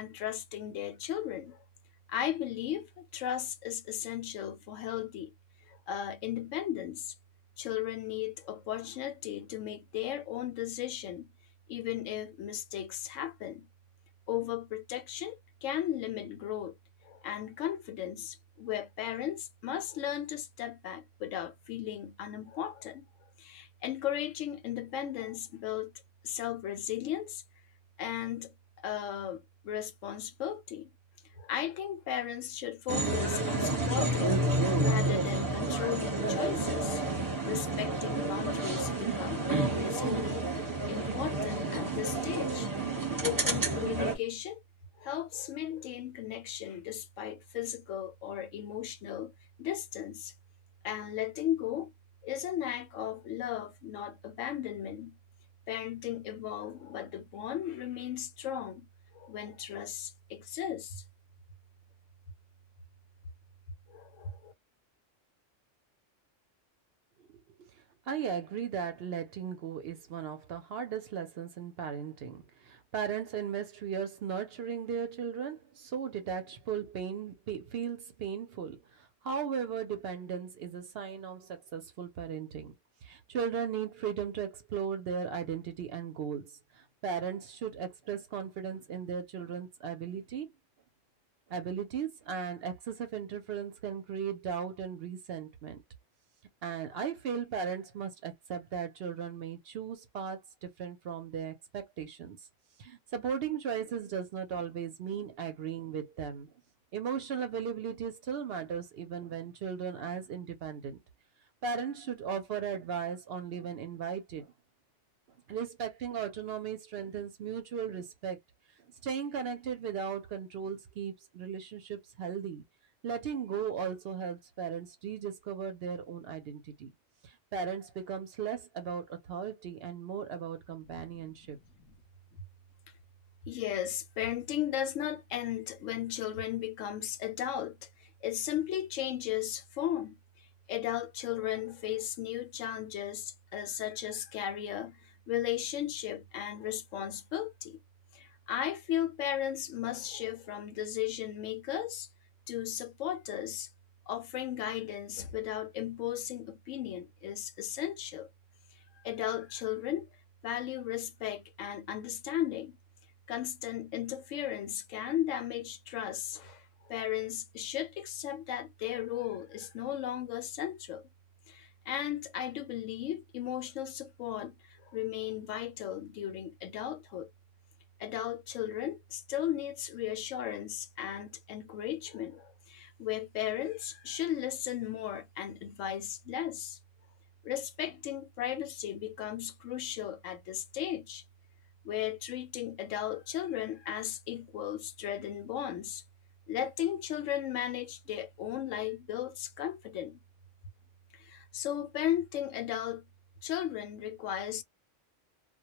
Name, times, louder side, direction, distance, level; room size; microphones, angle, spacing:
voice 1, 0.0-1.6 2.1-5.3 5.7-7.1 7.6-11.3 11.7-13.7 14.3-16.7 17.0-23.1 23.4-25.9 26.2-27.4 28.0-28.5 28.8-30.9 31.4-34.5 34.8-37.0 37.4-40.5 40.9-42.7 43.2-44.6 45.0-49.3 49.6-50.3 50.8-51.9 52.2-55.2 55.7-58.9 59.1-61.0 63.9-64.5 131.0-131.3 131.9-132.0 133.5-137.8 138.2-140.2 140.7-147.8 148.1-152.1 152.5-153.7 154.1-158.3 159.0-160.1 160.4-162.7 163.3-171.0 171.5-177.3 178.0-186.8 187.4-191.2 191.8-196.0 196.5-200.2 201.1-203.0 203.4-204.6, left 11 dB, 85° left, 0.9 m, -36 dB
sound 1, 32.9-44.2, right 2 dB, 20° right, 0.8 m, -30 dB
voice 2, 67.7-82.7 83.0-90.5 91.5-95.8 96.6-102.4 102.8-106.5 106.9-111.0 111.6-114.5 115.5-118.4 119.0-122.6 123.0-126.9 127.2-131.6, right 7 dB, 60° right, 0.7 m, -37 dB
2.2 x 2.1 x 2.8 m
omnidirectional pair, 1.3 m